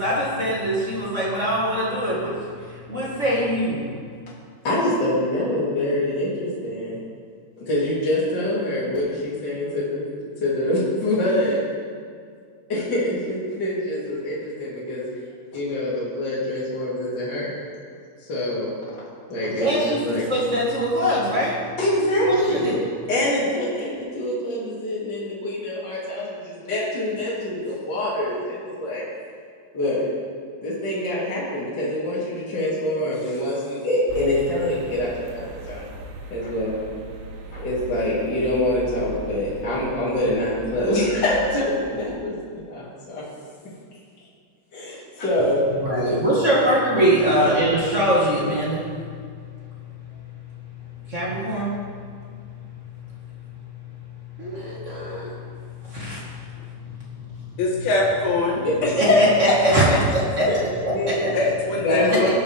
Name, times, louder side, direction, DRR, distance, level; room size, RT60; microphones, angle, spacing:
voice 1, 0.0-3.9 19.6-20.0 20.3-21.7 22.2-22.8 45.8-57.6 59.0-59.9 60.1-60.5 60.8-61.3 62.1-62.3, equal, 30° right, -6 dB, 1.3 m, -24 dB
voice 2, 4.6-7.0 7.6-10.1 10.4-11.6 12.7-15.1 15.5-17.5 18.3-18.9 19.3-20.2 21.8-22.8 23.1-29.0 29.7-30.1 30.6-35.9 36.3-36.9 37.5-42.3 42.7-43.2 44.7-45.6 46.0-46.2 58.5-59.8 60.5-61.4 61.8-62.3, left 1 dB, 30° left, -8 dB, 3.0 m, -25 dB
sound 1, 34.1-42.2, right 3 dB, 80° right, 2.7 m, -39 dB
voice 3, 57.6-58.6 61.3-62.3, left 2 dB, 80° left, -3 dB, 3.5 m, -23 dB
19.0 x 6.7 x 3.6 m, 2.1 s
omnidirectional pair, 4.3 m